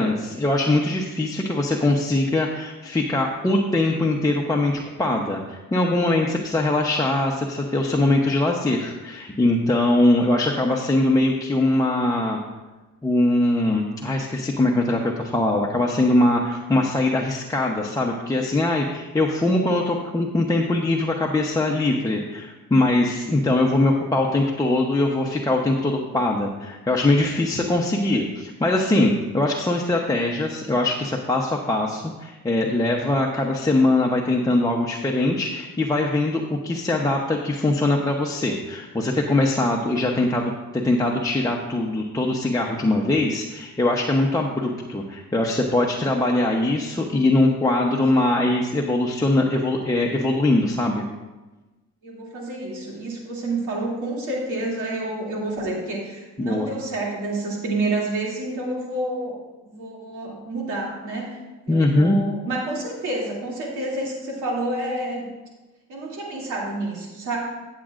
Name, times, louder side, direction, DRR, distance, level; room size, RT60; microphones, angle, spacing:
voice 1, 0.0-12.4 13.0-51.1 56.4-56.7 61.7-62.2, left 2 dB, 10° left, -2 dB, 0.9 m, -22 dB
voice 2, 52.0-59.4 59.6-61.4 61.7-65.3 65.9-67.4, right 2 dB, 85° right, -3 dB, 2.7 m, -29 dB
15.0 x 7.4 x 2.5 m, 1.1 s
cardioid pair, 90°, 30 cm